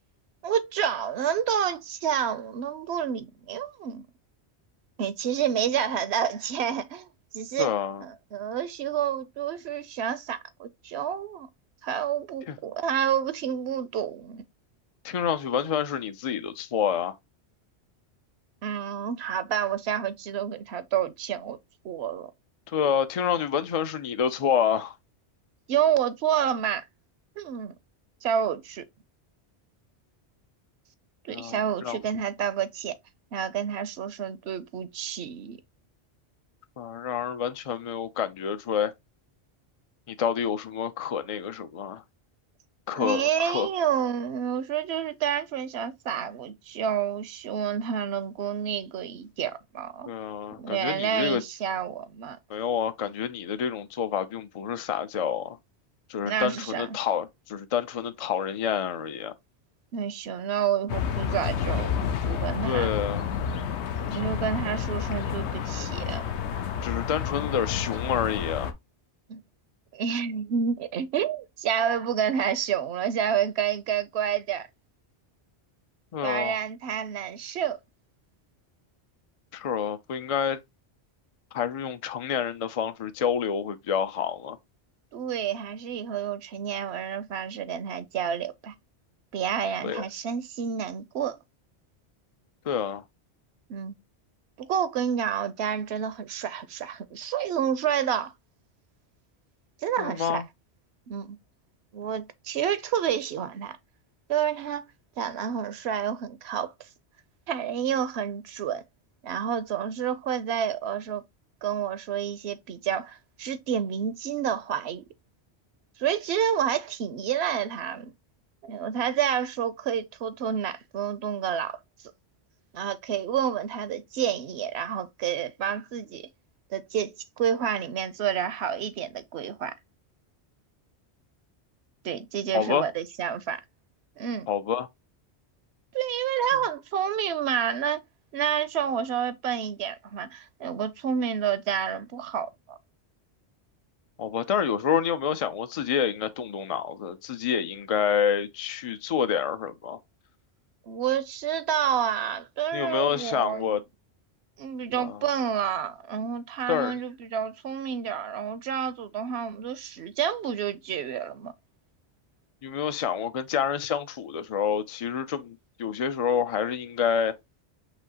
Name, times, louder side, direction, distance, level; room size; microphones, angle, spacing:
voice 1, 0.4-4.0 5.0-7.1 7.3-7.7 8.0-11.5 11.8-14.4 18.6-21.6 21.8-22.3 25.7-26.9 27.4-27.7 28.2-28.8 31.3-32.9 33.3-35.6 42.9-50.1 50.5-52.4 56.2-57.0 59.9-62.9 64.1-66.2 69.3-69.4 69.9-74.7 76.2-77.8 85.1-88.7 89.3-91.4 93.7-94.0 94.6-98.3 99.8-100.4 101.1-101.4 101.9-103.8 104.3-104.8 105.2-106.7 107.5-108.8 109.2-111.2 111.6-115.0 116.0-118.1 118.6-121.8 122.7-126.3 126.7-129.7 132.0-133.6 134.2-134.5 135.9-138.0 138.3-142.8 150.9-153.8 154.6-161.5, right 8 dB, 75° right, 0.8 m, -29 dB
voice 2, 7.6-8.0 12.5-12.6 15.0-17.1 22.7-24.9 31.3-32.0 36.8-38.9 40.1-42.0 42.9-43.7 50.1-51.4 52.5-55.6 56.1-59.3 62.6-63.3 66.8-68.7 76.1-76.5 79.5-80.6 81.5-84.6 89.8-90.1 92.7-93.0 100.0-100.5 132.5-132.9 134.5-134.9 144.2-150.0 152.7-153.8 154.9-155.2 156.7-157.0 162.6-167.3, left 8 dB, 60° left, 0.3 m, -28 dB
sound 1, 60.9-68.7, left 8 dB, 80° left, 0.9 m, -30 dB
5.9 x 2.7 x 2.8 m
omnidirectional pair, 1.1 m